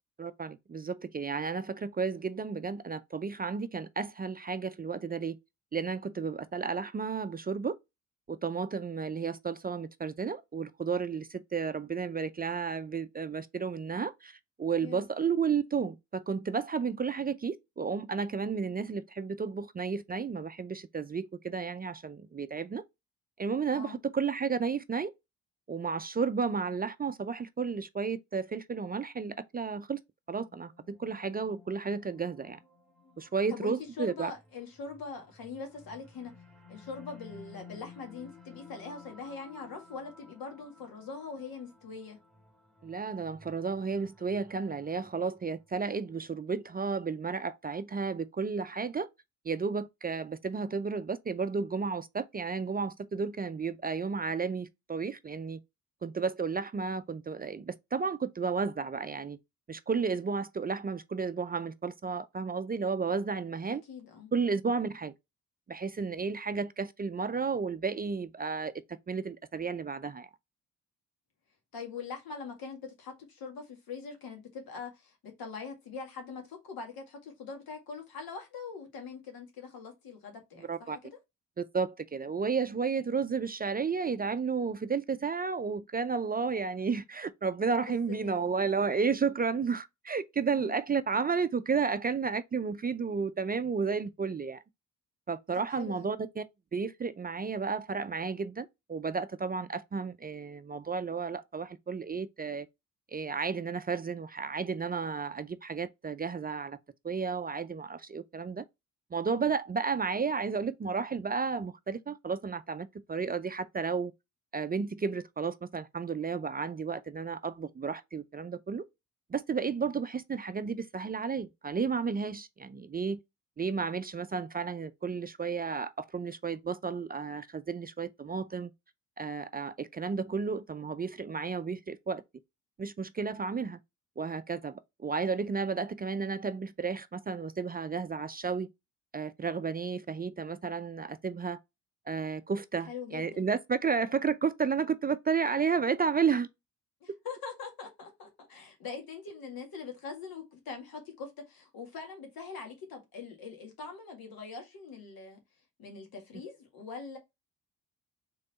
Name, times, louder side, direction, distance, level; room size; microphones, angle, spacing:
voice 1, 0.2-5.4 5.7-7.8 8.3-22.8 23.4-25.1 25.7-30.0 30.3-32.6 33.2-34.3 42.8-49.1 49.4-55.6 56.0-59.4 59.7-63.8 64.3-65.1 65.7-70.3 80.6-81.0 81.6-94.6 95.3-96.4 96.7-102.7 103.1-106.8 107.0-108.6 109.1-114.1 114.5-118.8 119.3-123.2 123.6-128.7 129.2-132.2 132.8-133.8 134.2-138.7 139.1-141.6 142.1-146.5, right 5 dB, 25° right, 0.4 m, -32 dB
sound 1, 30.3-45.7, left 5 dB, ahead, 2.0 m, -55 dB
voice 2, 33.5-36.3 36.7-42.2 63.7-64.3 71.7-81.2 88.1-88.5 90.5-90.8 95.5-96.1 142.9-143.5 147.0-155.4 155.8-157.2, left 5 dB, 75° left, 1.9 m, -43 dB
3.8 x 3.4 x 4.0 m
supercardioid pair, 60°, 36 cm